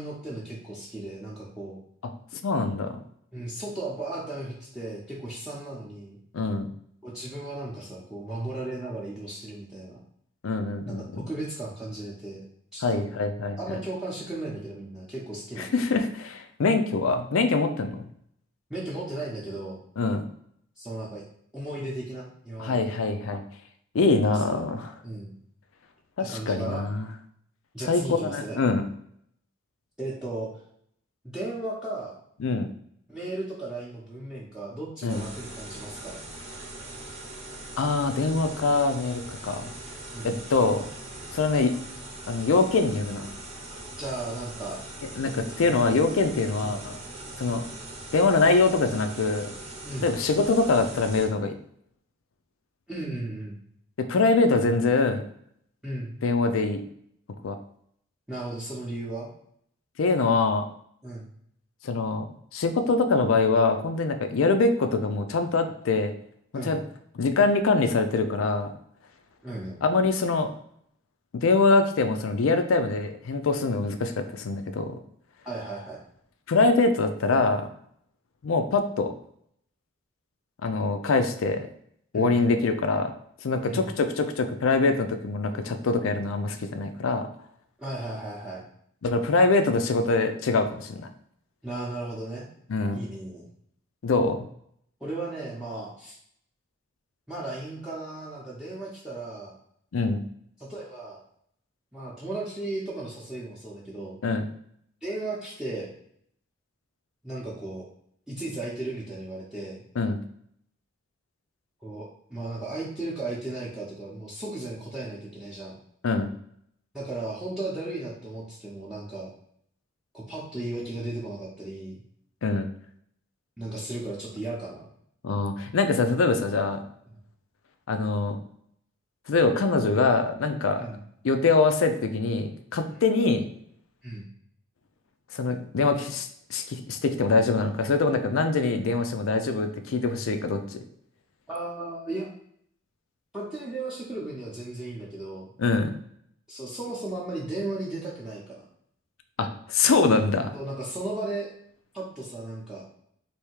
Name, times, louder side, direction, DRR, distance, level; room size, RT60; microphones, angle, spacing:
voice 1, 0.0-1.8 3.3-6.2 7.0-10.0 10.9-12.4 12.7-13.0 13.6-15.8 18.7-19.8 20.8-21.2 21.5-22.9 24.3-24.6 25.0-25.3 26.2-26.9 27.7-28.6 30.0-30.5 31.2-32.2 33.1-36.2 40.1-40.3 44.0-44.8 45.6-45.9 46.6-46.8 49.8-50.1 52.9-53.6 55.8-56.1 58.3-59.3 61.0-61.3 66.5-66.8 69.4-69.8 75.4-76.0 82.1-82.3 83.6-83.9 87.8-88.6 91.6-92.5 92.9-93.5 95.0-96.2 97.3-99.5 100.6-101.2 101.9-104.2 105.0-105.9 107.2-107.8 108.3-109.8 111.8-115.7 116.9-119.3 120.1-122.0 123.6-124.9 130.8-131.0 134.0-134.3 141.5-142.3 143.3-145.5 146.5-148.6 150.5-151.5 151.9-152.8, right 2 dB, 5° right, -7 dB, 0.7 m, -35 dB
voice 2, 2.4-2.9 6.3-6.7 10.4-11.0 12.8-13.6 15.6-18.0 20.0-20.2 22.6-23.4 23.9-24.9 26.2-27.1 27.9-28.9 32.4-32.7 35.0-35.3 37.8-39.6 40.2-40.9 41.3-41.7 42.3-43.3 45.2-46.9 47.4-47.6 48.1-49.5 50.0-51.5 54.0-55.2 56.2-56.8 57.4-57.6 60.0-60.6 61.8-62.3 62.5-66.1 66.5-66.8 67.2-68.7 69.8-70.5 71.3-74.9 76.5-77.7 78.4-79.1 80.6-81.7 82.1-83.1 83.4-87.3 89.0-91.1 92.7-93.0 94.0-94.5 99.9-100.2 104.2-104.5 110.0-110.2 116.0-116.3 122.4-122.7 125.2-126.8 127.9-128.4 129.3-130.8 131.2-133.5 135.3-140.8 145.6-146.0 149.4-150.5, left 3 dB, 90° left, 8 dB, 0.5 m, -24 dB
sound 1, 35.1-51.3, right 2 dB, 30° right, 0.8 m, -41 dB
3.4 x 2.7 x 4.5 m, 0.68 s
head